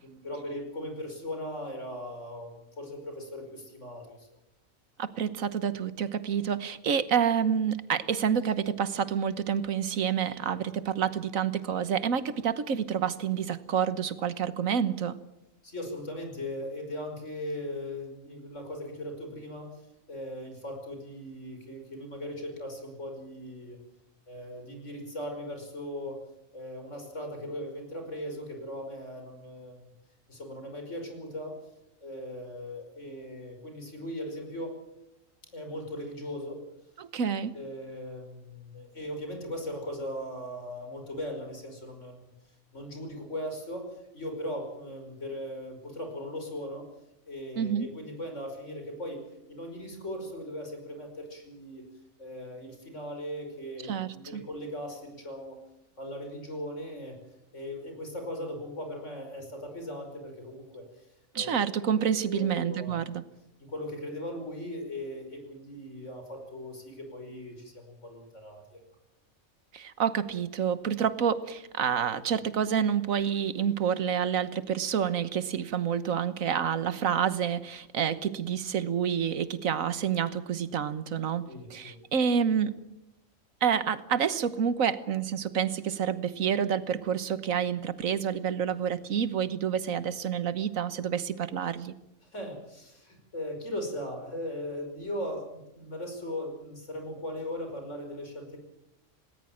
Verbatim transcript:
però vede- come persona era forse un professore più stimato, insomma. Apprezzato da tutti, ho capito. E, ehm, a essendo che avete passato molto tempo insieme, avrete parlato di tante cose, è mai capitato che vi trovaste in disaccordo su qualche argomento? Sì, assolutamente, ed è anche eh, il la cosa che ti ho detto prima, ehm, il fatto di che che lui magari cercasse un po' di ehm, di indirizzarmi verso, ehm, una strada che lui aveva intrapreso, che però a me non eh, insomma, non è mai piaciuta. Ehm, e quindi sì, lui ad esempio è molto religioso. Okay. Ehm, e ovviamente questa è una cosa molto bella, nel senso non non giudico questo. Io però, ehm, per purtroppo non lo sono, e Mh-mh. e quindi poi andava a finire che poi in ogni discorso lui doveva sempre metterci, ehm, il finale che mi mi Certo. ricollegasse, diciamo, alla religione, e e questa cosa dopo un po' per me è stata pesante, perché comunque, ehm, io Certo, io comprensibilmente, credevo guarda. in quello che credeva lui, e e quindi ha fatto sì che poi ci siamo un po' allontanati, ecco. Ho capito. Purtroppo, a certe cose non puoi imporle alle altre persone, il che si rifà molto anche alla frase, ehm, che ti disse lui e che ti ha segnato così tanto, no. Sì, sì. Ehm, eh, a adesso comunque, nel senso, pensi che sarebbe fiero del percorso che hai intrapreso a livello lavorativo e di dove sei adesso nella vita, se dovessi parlargli? Eh, ehm, chi lo sa? Ehm, io mhmm, adesso, mhmm, saremmo qua le ore a parlare delle scelte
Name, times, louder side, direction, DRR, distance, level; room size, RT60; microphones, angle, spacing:
voice 1, 0.0-4.3 15.6-19.8 20.1-23.8 24.3-26.2 26.5-29.9 30.3-31.6 32.0-34.8 35.5-36.6 37.5-42.3 42.7-46.9 47.3-49.2 49.5-51.8 52.2-55.6 56.0-57.2 57.5-61.1 61.3-61.6 61.8-61.9 62.2-62.9 63.6-68.8 81.5-82.0 92.2-98.6, left 1 dB, 65° left, 4 dB, 5.7 m, -38 dB
voice 2, 5.0-15.2 37.0-37.5 47.6-47.9 53.9-54.4 61.3-63.2 69.7-82.8 83.6-91.9, right 8 dB, 90° right, 14 dB, 1.5 m, -28 dB
19.0 x 18.0 x 8.9 m, 0.86 s
omnidirectional pair, 1.4 m